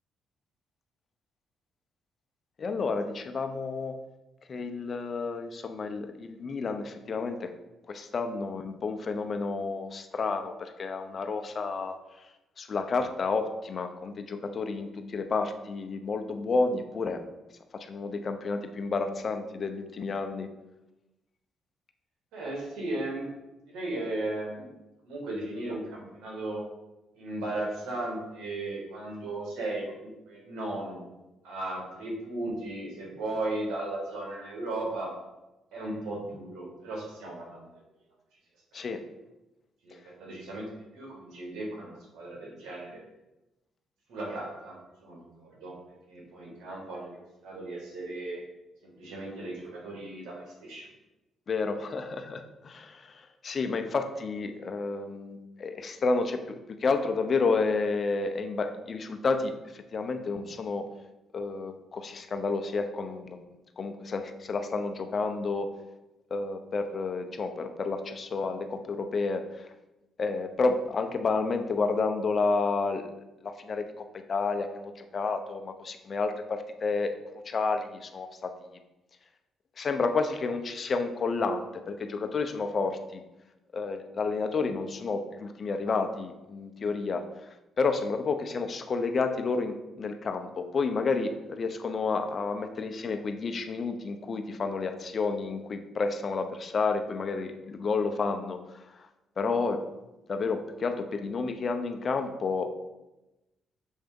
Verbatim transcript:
E allora dicevamo che il, insomma, il, il Milan effettivamente quest'anno è un po' un fenomeno strano perché ha una rosa sulla carta ottima, con dei giocatori in tutti i reparti molto buoni, eppure sta facendo uno dei campionati più imbarazzanti degli ultimi anni. Eh sì, ehm, direi che comunque definire un campionato imbarazzante quando sei comunque nono a tre punti, se vuoi, dalla zona in Europa, è un po' duro. Però se stiamo parlando del Milan, ci si aspetta Sì, di più. Ci si aspetta decisamente di più e come dicevi te, con una squadra del genere, sulla carta, sono d'accordo, perché poi in campo hanno dimostrato di essere semplicemente dei giocatori da PlayStation. vero. Sì, ma infatti ehm, è, è strano, cioè, più, più che altro davvero è- è imba- i risultati effettivamente non sono eh, così scandalosi, ecco, non- non- comunque se, se la stanno giocando eh, per, eh, diciamo, per- per l'accesso alle coppe europee. Eh, però anche banalmente guardando la, la finale di Coppa Italia che hanno giocato, ma così come altre partite cruciali, sono stati. Sembra quasi che non ci sia un collante, perché i giocatori sono forti, eh, gli allenatori non sono gli ultimi arrivati in teoria, però sembra proprio che siano scollegati loro in- nel campo. Poi magari riescono a, a mettere insieme quei dieci minuti in cui ti fanno le azioni, in cui pressano l'avversario, e poi magari il gol lo fanno, però davvero più che altro per i nomi che hanno in campo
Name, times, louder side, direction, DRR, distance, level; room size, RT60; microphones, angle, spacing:
voice 1, 2.6-4.0 4.5-7.5 7.9-12.0 12.6-17.2 17.9-20.5 38.7-39.0 51.5-60.9 61.3-63.4 63.8-65.7 66.3-69.6 70.2-73.1 73.4-77.1 77.4-78.5 79.8-83.2 83.7-87.2 87.8-98.6 99.4-99.8 100.3-102.7, left 4 dB, 45° left, 6 dB, 0.7 m, -30 dB
voice 2, 22.3-23.3 23.7-24.7 25.0-26.6 27.2-31.0 31.4-35.1 35.7-37.7 39.8-40.7 40.9-43.0 44.1-45.7 46.1-48.4 48.8-50.9, right 2 dB, 90° right, -3 dB, 2.2 m, -36 dB
6.4 x 3.4 x 5.2 m, 1.0 s
cardioid pair, 90°, 0 cm